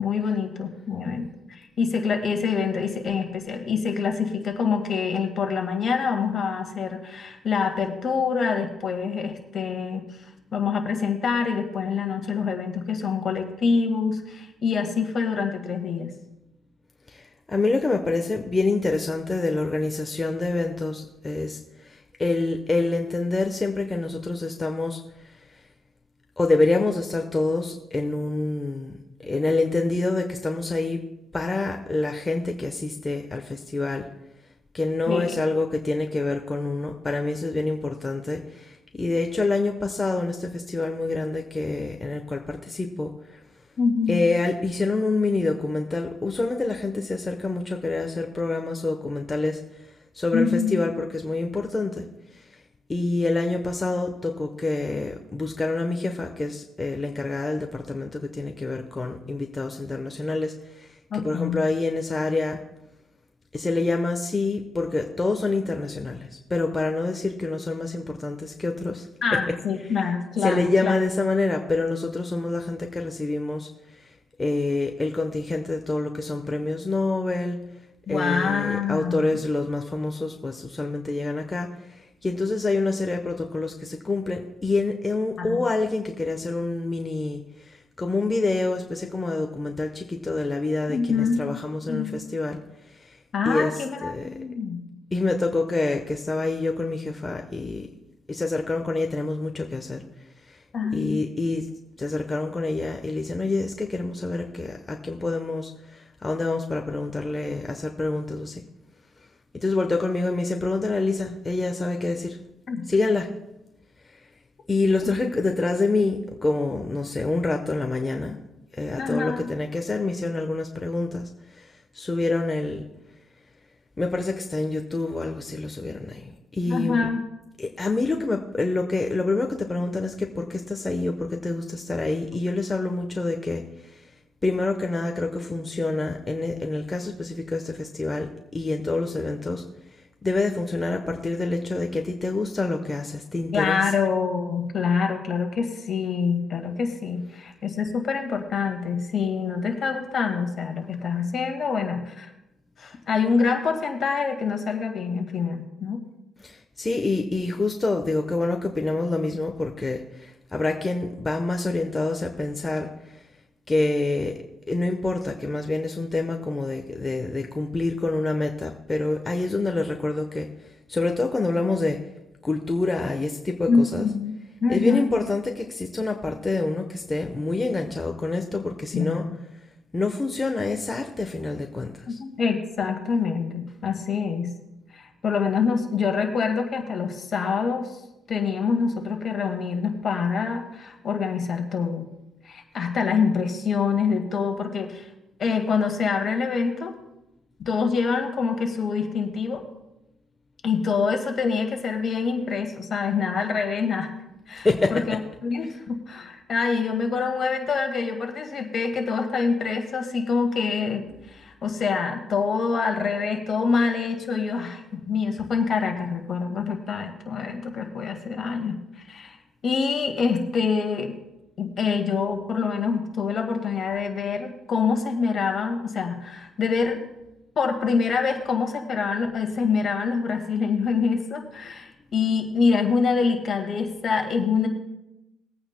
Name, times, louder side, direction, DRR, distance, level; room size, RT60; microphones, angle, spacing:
voice 1, 0.0-10.0 10.5-16.1 35.1-35.4 43.8-44.2 50.3-50.8 61.1-61.6 69.2-71.0 78.1-79.4 85.4-85.6 90.9-91.4 91.9-92.1 93.3-94.9 100.7-101.2 112.7-112.9 119.0-119.5 126.7-127.3 143.5-152.3 152.8-156.0 173.7-174.3 174.6-175.1 178.9-179.4 182.1-184.5 184.9-187.9 188.3-192.0 192.5-195.1 195.4-196.9 197.6-199.6 200.6-204.1 204.5-219.4 219.6-221.2 221.6-227.0 227.6-234.7, left 5 dB, 55° left, 5 dB, 1.8 m, -26 dB
voice 2, 17.1-25.4 26.4-28.9 29.2-31.0 31.3-34.1 34.7-43.4 44.1-49.6 50.1-52.1 52.3-52.4 52.9-62.6 63.5-69.1 69.7-70.1 70.4-74.0 74.4-77.6 78.1-92.6 92.9-93.2 93.4-94.4 95.1-97.9 98.3-100.0 100.5-100.6 100.9-101.7 102.0-108.6 109.5-112.4 112.9-113.3 114.7-118.4 118.7-122.8 124.0-127.1 127.6-134.1 134.4-139.6 140.2-143.8 156.4-163.2 163.7-170.5 170.9-172.0 172.4-174.1 174.7-179.3 179.9-182.2 204.6-205.2 205.6-205.7 211.1-211.2, left 3 dB, 25° left, 3 dB, 0.9 m, -27 dB
21.0 x 8.8 x 2.2 m, 0.91 s
cardioid pair, 90°, 0 cm